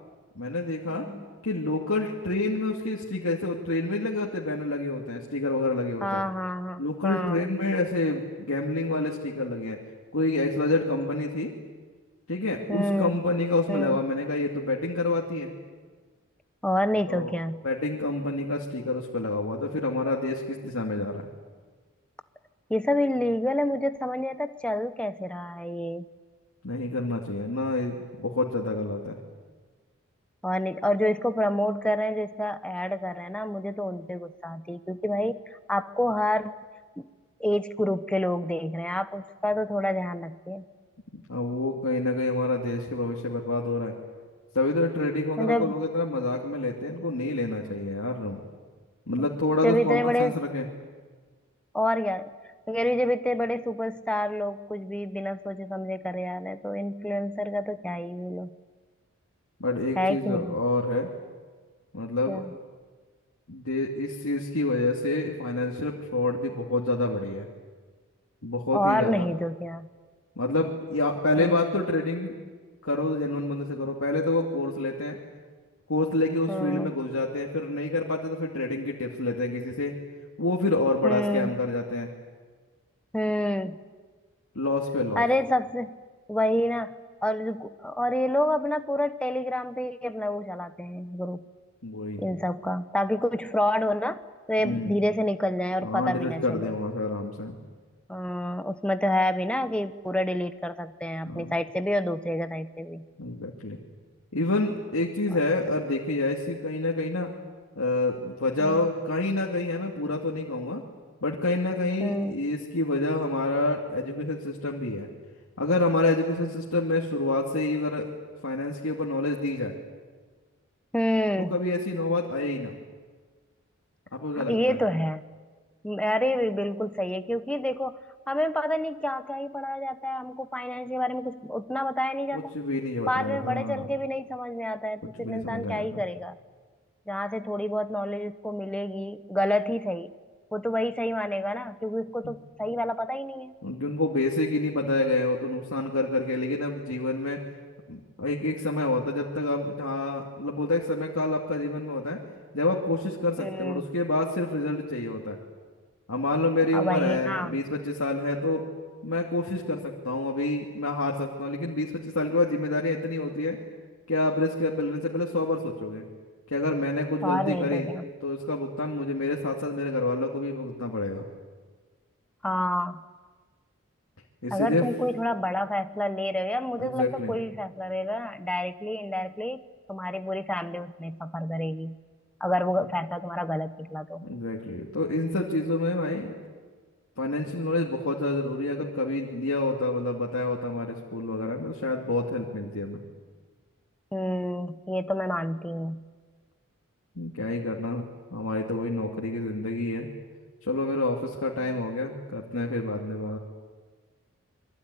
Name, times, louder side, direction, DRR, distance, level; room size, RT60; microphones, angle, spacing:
voice 1, 0.4-1.1 1.4-6.2 6.8-9.8 10.1-11.5 12.3-15.5 17.1-17.4 17.6-21.3 26.6-29.2 41.1-43.9 44.5-48.4 49.1-50.7 59.6-61.1 61.9-62.4 63.5-67.5 68.4-69.3 70.4-72.3 72.8-75.2 75.9-79.9 80.4-82.1 84.6-85.2 91.8-92.2 94.6-95.0 95.8-97.6 101.2-101.5 103.2-103.8 104.3-107.3 107.8-110.8 111.2-115.1 115.6-118.1 118.4-119.7 121.4-122.7 124.1-124.8 132.3-133.9 135.2-136.0 142.2-142.3 143.6-147.4 147.9-152.2 152.5-155.4 156.1-158.7 159.0-163.6 164.1-166.0 166.5-167.9 168.2-171.3 174.4-174.9 176.8-177.4 184.2-186.3 187.2-193.0 197.2-198.0 198.3-200.1 200.6-203.4, left 2 dB, 90° left, -1 dB, 2.4 m, -28 dB
voice 2, 0.9-1.3 6.0-7.5 12.7-13.2 13.7-14.0 16.6-17.6 22.7-26.0 30.4-35.4 35.7-36.5 37.0-37.1 37.4-40.6 45.4-45.7 49.2-49.3 49.6-50.4 51.7-52.3 52.7-58.5 59.9-60.6 62.3-62.6 68.7-69.9 71.4-71.6 76.5-76.9 81.0-81.5 83.1-83.8 85.2-86.0 86.3-91.4 92.2-94.2 94.5-96.7 98.1-103.1 108.6-108.9 112.0-112.3 120.9-121.6 124.3-125.3 125.8-128.0 128.3-132.5 133.0-136.4 137.1-140.1 140.5-143.5 153.4-153.9 156.7-157.6 167.2-168.0 172.4-173.0 174.5-179.6 179.9-182.0 182.4-184.3 194.1-196.0, left 1 dB, 5° left, 11 dB, 0.9 m, -28 dB
26.5 x 23.0 x 9.7 m, 1.4 s
head